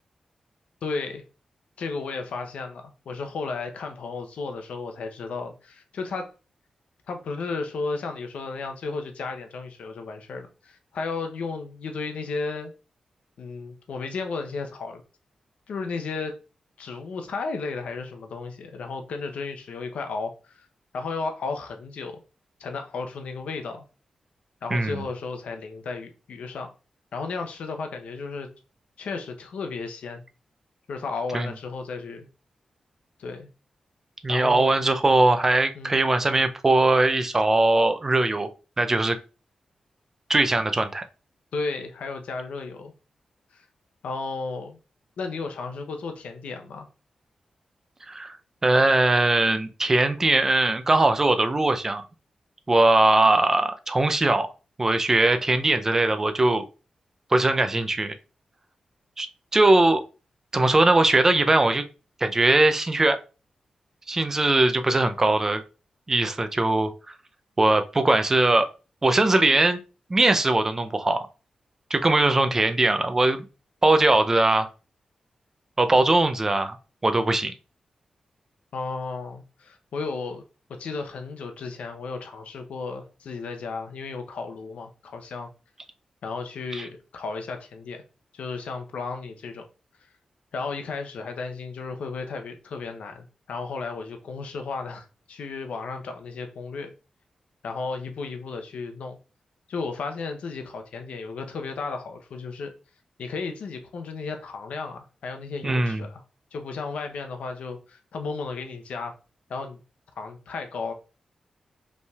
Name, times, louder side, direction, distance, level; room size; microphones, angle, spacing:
voice 1, 0.8-1.2 1.8-6.3 7.1-12.7 13.4-15.0 15.7-16.4 16.8-20.7 20.9-22.2 22.6-23.8 24.6-26.7 27.1-28.5 29.0-30.2 30.9-32.3 33.2-33.5 34.3-34.9 35.7-36.1 41.5-42.9 43.5-43.6 44.0-44.8 45.2-46.9 78.7-80.4 80.7-85.5 86.2-88.0 88.3-89.6 90.5-96.9 97.6-99.2 99.7-102.7 103.2-106.2 106.5-109.2 109.5-109.8 110.2-110.9, left 4 dB, 85° left, 0.7 m, -34 dB
voice 2, 34.2-38.5 38.8-39.2 40.3-41.0 48.1-48.3 48.6-52.0 52.7-54.5 54.8-56.6 57.3-58.1 59.2-59.3 59.5-60.0 60.5-61.8 62.2-63.2 64.1-65.6 66.1-66.9 67.6-68.7 69.0-69.8 70.1-71.3 71.9-73.4 73.8-74.7 75.8-76.8 77.0-77.5 86.7-86.9 105.6-106.1, right 2 dB, 20° right, 0.4 m, -20 dB
5.2 x 3.4 x 2.3 m
wide cardioid pair, 150°, 2 cm